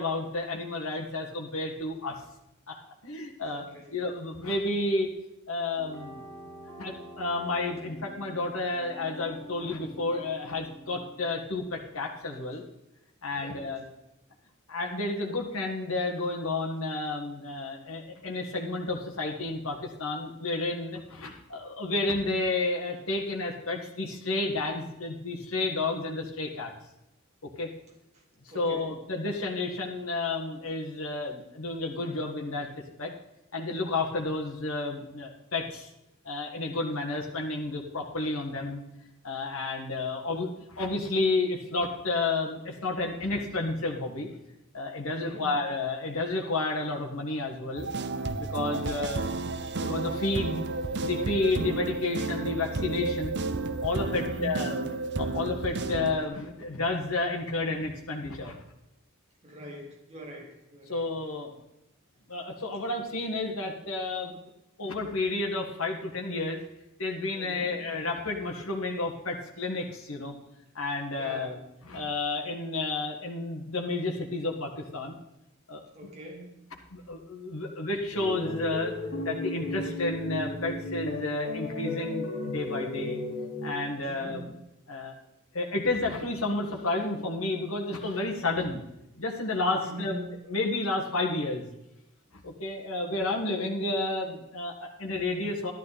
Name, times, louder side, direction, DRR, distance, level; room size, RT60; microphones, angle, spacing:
voice 1, 0.0-2.2 2.7-2.8 3.0-5.1 5.5-6.2 6.8-12.6 13.2-13.8 14.7-26.7 27.4-27.7 28.5-32.7 33.0-33.1 33.5-35.9 36.3-38.8 39.2-44.3 44.7-47.9 48.4-49.4 49.8-50.6 51.0-53.4 53.8-54.9 55.2-58.6 60.9-61.5 62.3-64.4 64.8-66.6 67.0-70.3 70.8-71.6 71.8-75.1 75.7-75.8 76.9-78.9 79.2-83.2 83.6-84.5 84.9-85.1 85.5-88.8 89.1-91.7 92.4-95.7, left 2 dB, 90° left, 0 dB, 1.8 m, -31 dB
voice 2, 3.5-3.9 13.3-13.7 28.5-28.9 45.1-45.5 48.8-49.1 54.1-54.6 59.4-61.0 67.3-67.8 71.1-71.5 75.9-76.6 84.0-84.5 89.8-90.3, right 1 dB, 30° right, -2 dB, 3.2 m, -42 dB
sound 1, 5.8-11.4, right 1 dB, 10° left, 3.6 m, -47 dB
sound 2, 47.8-56.2, right 3 dB, 55° right, 0.8 m, -32 dB
I don't beleve (wurlitzer), 78.1-83.7, left 1 dB, 65° left, 3.9 m, -34 dB
12.0 x 12.0 x 4.2 m, 0.87 s
head